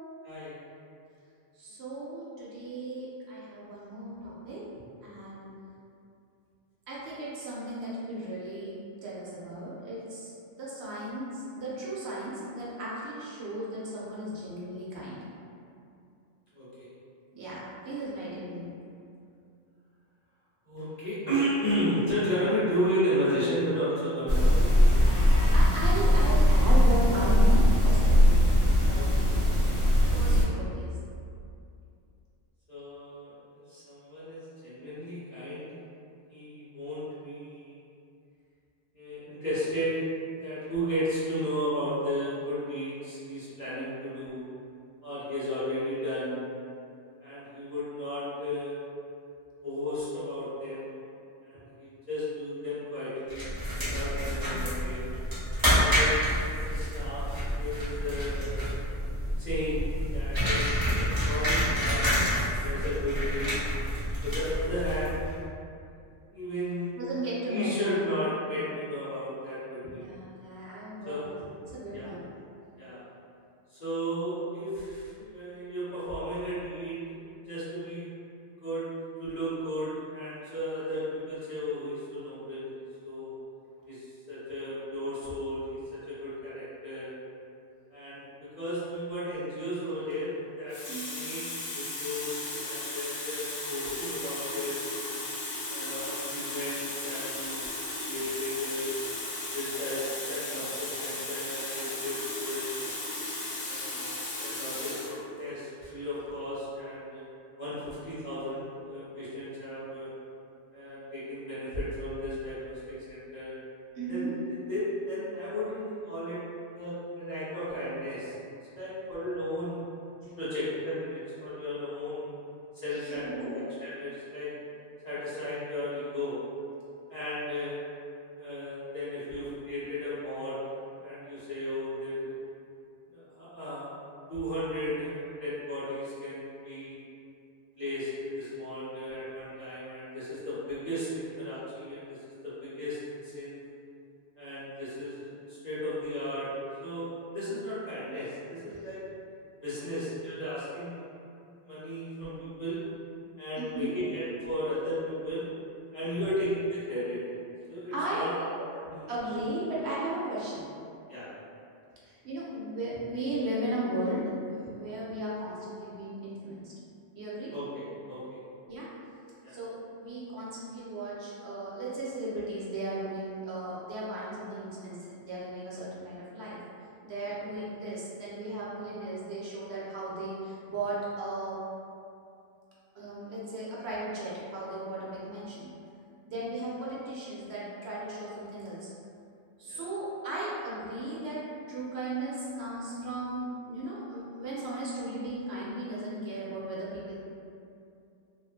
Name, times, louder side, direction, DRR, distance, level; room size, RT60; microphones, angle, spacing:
voice 1, 0.2-0.6 16.5-16.9 20.7-24.9 28.9-29.1 30.0-30.1 32.7-33.3 33.7-35.7 36.3-37.8 38.9-40.1 40.4-44.4 45.0-46.4 47.2-48.8 49.6-51.0 51.4-53.5 53.8-55.0 55.7-56.2 56.5-58.6 59.4-62.1 62.6-63.5 64.2-65.3 66.3-66.9 67.5-70.1 71.0-71.3 71.9-72.1 72.8-73.0 73.7-78.1 78.6-78.9 79.2-82.8 83.0-83.3 83.9-87.1 87.9-88.2 88.6-90.8 91.0-91.4 91.7-94.9 95.7-97.6 98.0-98.9 99.5-102.8 103.6-104.1 104.4-107.2 107.6-110.1 110.7-113.6 114.1-116.4 116.7-118.3 118.8-119.8 120.4-122.3 122.8-124.5 125.0-126.4 127.1-127.8 128.4-130.6 131.0-132.3 133.1-133.9 134.3-137.0 137.8-142.2 142.4-143.6 144.4-146.5 146.8-147.1 147.3-149.0 149.6-151.0 151.6-152.8 153.4-155.5 155.9-157.2 157.7-158.3 158.8-159.1 161.1-161.3 167.5-168.4 169.4-169.5 177.2-177.3 189.7-189.8, equal, 40° left, -12 dB, 0.7 m, -34 dB
voice 2, 1.6-4.7 5.0-5.5 6.9-15.2 17.3-18.7 25.5-28.3 28.8-29.0 30.1-30.9 67.0-68.0 69.8-72.3 90.9-91.2 114.0-114.4 120.2-120.3 122.9-123.5 153.6-154.0 157.9-158.4 159.1-160.7 162.0-166.7 167.1-167.5 168.7-168.9 169.5-176.6 177.0-181.6 182.9-185.7 186.2-188.9 189.6-197.2, right 1 dB, 70° right, -7 dB, 0.8 m, -36 dB
sound 1, 24.3-30.4, equal, 50° right, 1.2 m, -20 dB
sound 2, 53.3-65.4, equal, 30° right, 0.4 m, -28 dB
Water tap faucet, 89.9-90.1 90.7-105.2 106.1-106.3, left 2 dB, 75° left, 0.9 m, -36 dB
2.4 x 2.4 x 2.4 m, 2.5 s
omnidirectional pair, 1.2 m